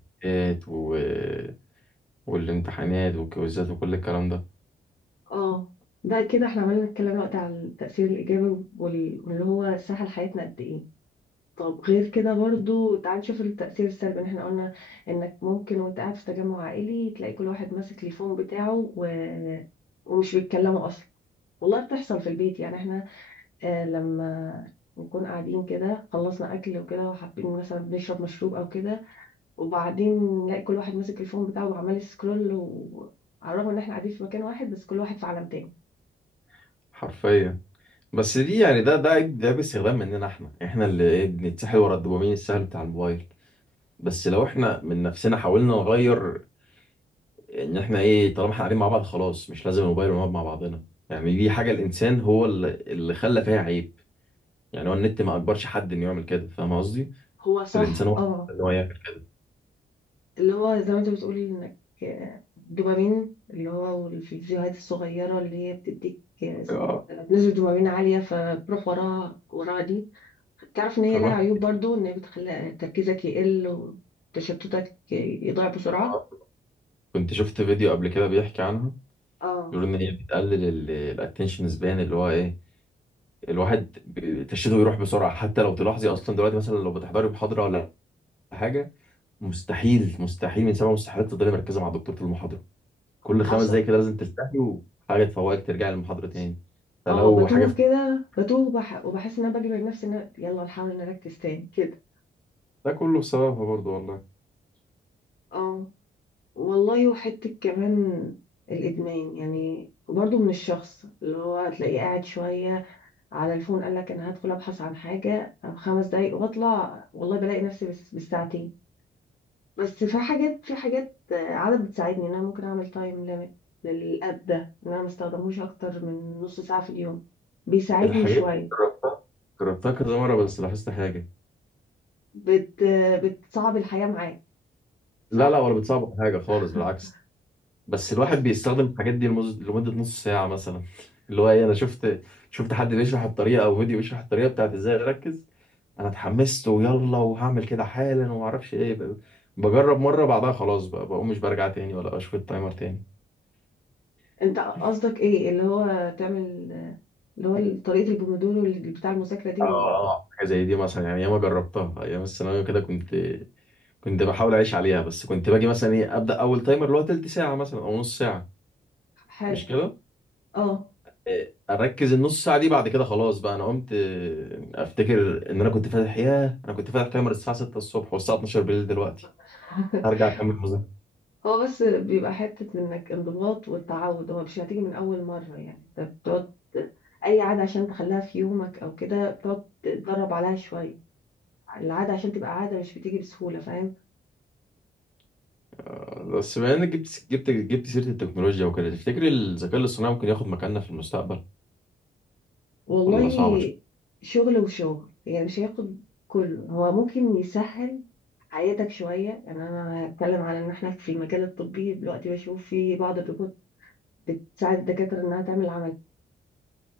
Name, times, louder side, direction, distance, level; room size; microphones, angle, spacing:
voice 1, 0.2-1.5 2.3-4.4 36.9-37.6 38.1-43.2 44.0-46.4 47.5-50.8 51.1-53.8 54.7-57.1 57.7-58.2 58.5-59.2 66.7-67.0 71.1-71.3 76.0-76.2 77.1-78.9 79.7-82.5 83.5-83.8 84.2-87.9 88.5-88.9 89.4-92.6 93.2-94.8 95.1-96.5 97.1-97.7 102.8-104.2 128.0-128.4 128.7-129.2 129.6-131.2 135.3-137.1 137.9-145.4 146.0-149.2 149.6-153.0 159.6-163.4 164.0-168.4 169.5-169.9 171.3-179.1 180.0-180.8 195.9-201.4 203.1-203.6, equal, 5° left, 1.5 m, -24 dB
voice 2, 5.3-5.7 6.0-10.8 11.6-19.6 20.1-21.0 21.6-24.7 25.0-29.3 29.6-33.1 33.4-35.7 57.4-58.5 60.4-61.7 62.0-62.4 62.6-66.1 66.4-66.7 67.1-70.3 70.7-74.0 74.3-76.2 79.4-79.8 93.5-93.7 97.1-101.9 105.5-105.9 106.6-108.4 108.7-111.0 111.2-118.7 119.8-123.5 123.8-127.2 127.7-128.7 132.3-134.3 135.4-135.5 136.5-136.8 138.2-138.3 154.4-157.0 157.4-160.0 169.3-169.7 170.5-170.9 179.5-180.4 181.4-186.5 186.7-186.9 187.2-191.0 191.7-193.9 202.9-203.7 204.2-206.0 206.3-208.0 208.5-213.5 214.3-215.9, left 5 dB, 50° left, 1.2 m, -26 dB
2.9 x 2.8 x 3.1 m
supercardioid pair, 50°, 19 cm